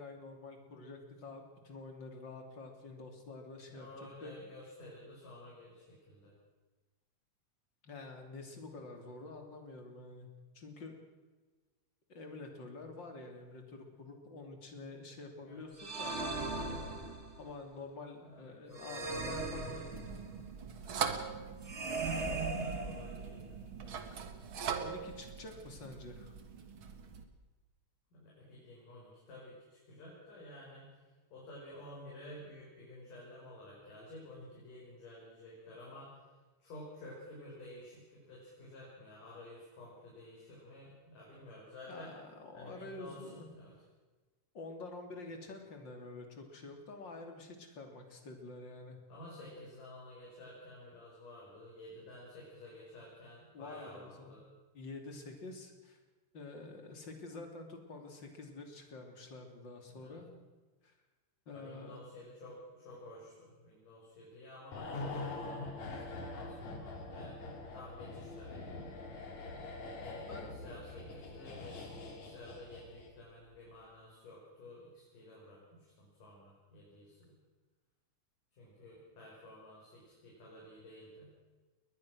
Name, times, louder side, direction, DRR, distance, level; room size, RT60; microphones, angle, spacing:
voice 1, 0.0-4.3 7.8-10.3 10.5-10.9 12.1-17.1 17.4-19.8 24.1-24.2 24.8-26.3 41.9-43.5 44.5-49.0 53.5-54.4 54.7-56.0 56.3-60.3 60.8-60.9 61.5-62.0 70.3-70.6, left 3 dB, 35° left, 4 dB, 3.3 m, -48 dB
voice 2, 3.7-6.3 15.4-15.6 18.2-19.8 21.0-21.2 21.9-24.2 28.1-30.9 31.3-36.1 36.6-42.1 42.5-43.7 49.1-54.4 60.0-60.2 61.5-67.4 67.7-68.9 70.0-77.4 78.6-81.3, left 1 dB, 85° left, -5 dB, 7.1 m, -52 dB
sound 1, 15.8-17.5 18.8-20.4 21.6-23.5, right 3 dB, 25° right, 2.0 m, -38 dB
sound 2, 19.9-27.2, right 6 dB, 50° right, 2.0 m, -42 dB
sound 3, 64.7-73.3 73.5-73.7, left 2 dB, 60° left, 4.0 m, -44 dB
21.5 x 20.5 x 6.3 m, 1.3 s
omnidirectional pair, 3.7 m